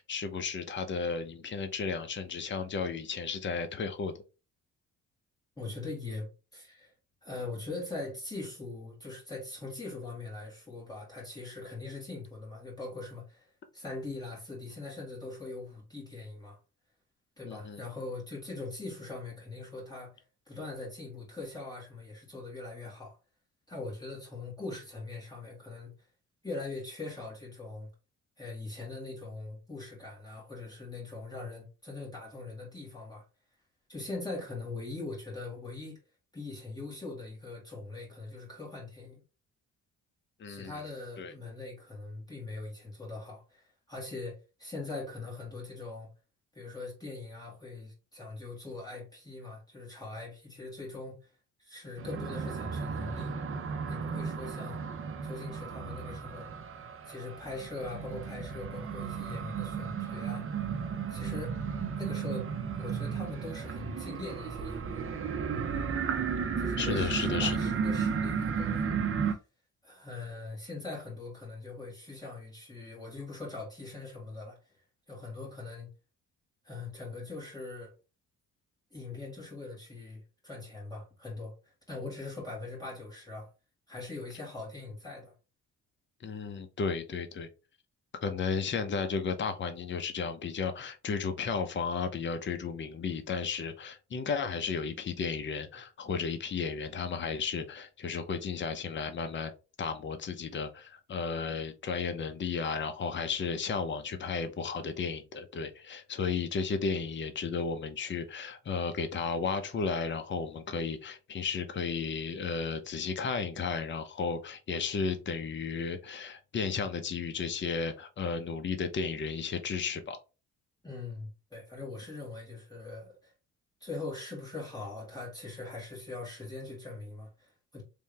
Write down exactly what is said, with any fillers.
是不是它的影片的质量甚至相较于以前是在退后的？我觉得也，呃，我觉得在技术，就是在从技术方面来说吧，它其实肯定是进步的嘛，就包括什么三 D 啦、四 D，现在甚至都说有五 D 电影嘛。对吧？然嗯哼。后就这种技术上面，肯定说它不断地在进步，特效啊什么也是做得越来越好。但我觉得从故事层面上面，可能越来越缺少这种，呃，以前的那种故事感啊，或者是那种让人真正打动人的地方吧。就现在可能唯一我觉得唯一比以前优秀的一个种类，可能就是科幻电影。其他嗯，的对。门类可能并没有以前做得好，而且现在可能很多这种，比如说电影啊，会讲究做 I P 嘛，就是炒 I P，其实最终是更多的是讲生产力，并不会说像周星驰他们那个时候，其实拍摄啊，包括拍摄，包括一些演员的选角啊，其实那个时候我觉得他们都是很敬业的一些演员，就是会是的，是的，是的。实打实的实力和功夫。呃，现在很多可能就会趋向于去，我就不说找替身什么的了，有很多可能，嗯、整个就是影片就是为了去赚钱吧，很多。但我只是说百分之八九十啊，还是有一些好电影在的。嗯，对对对。可能现在这个大环境就是这样，比较追逐票房啊，比较追逐名利，但是应该还是有一批电影人或者一批演员，他们还是就是会静下心来，慢慢打磨自己的呃专业能力啊，然后还是向往去拍一部好的电影的，对，所以这些电影也值得我们去呃给它挖出来，然后我们可以平时可以呃仔细看一看，然后也是等于变相的给予这些呃努力的电影人一些支持吧。嗯，对，反正我是认为就是最后是不是好，它其实还是需要时间去证明嘛。我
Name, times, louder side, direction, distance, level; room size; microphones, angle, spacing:
voice 1, 0.0-4.2 17.4-17.8 40.4-40.8 41.2-41.3 66.8-67.6 86.2-87.5 88.2-99.5 99.8-120.2, left 5 dB, 40° left, 0.8 m, -34 dB
voice 2, 5.6-6.9 7.2-16.6 17.4-23.2 23.7-25.9 26.4-27.9 28.4-33.2 33.9-36.0 36.3-39.2 40.5-46.1 46.5-51.3 51.6-53.4 53.9-54.8 55.2-56.5 57.0-60.5 61.1-61.6 62.0-62.5 62.8-65.0 66.6-69.4 69.8-74.6 75.1-75.9 76.6-77.9 78.9-83.5 83.9-85.3 120.8-123.3 123.8-127.8, left 3 dB, 15° left, 1.8 m, -42 dB
sound 1, 52.0-69.3, right 6 dB, 45° right, 0.7 m, -34 dB
3.5 x 2.7 x 3.3 m
cardioid pair, 90°, 30 cm